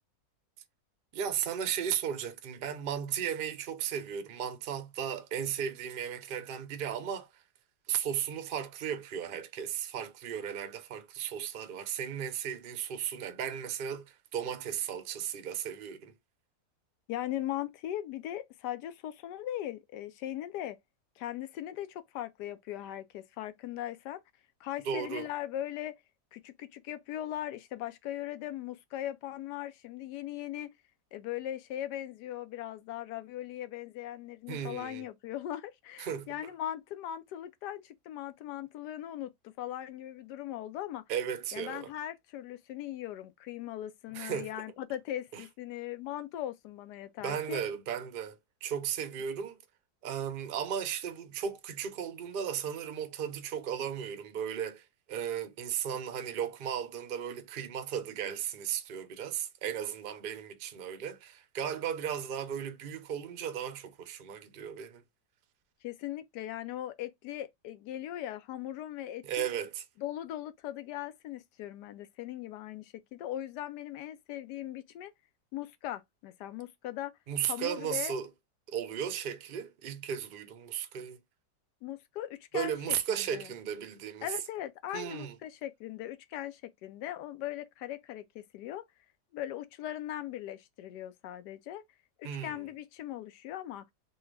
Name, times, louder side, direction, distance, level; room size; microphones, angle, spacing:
voice 1, 1.1-7.3 7.9-16.1 24.8-25.3 34.5-35.0 36.0-36.3 41.1-41.9 44.1-44.5 45.3-45.4 47.2-49.6 50.0-65.0 69.2-69.8 77.3-78.3 78.7-81.2 82.5-84.3 84.9-85.4 92.2-92.7, right 8 dB, 60° right, 0.5 m, -35 dB
voice 2, 17.1-20.8 21.2-24.2 24.6-26.0 26.3-30.7 31.1-41.0 41.5-47.6 65.8-69.5 70.0-75.1 75.5-77.1 77.4-78.1 81.8-82.8 83.1-83.5 84.2-88.9 89.3-91.8 92.2-93.9, left 12 dB, 90° left, 1.2 m, -39 dB
3.3 x 2.3 x 3.2 m
omnidirectional pair, 1.7 m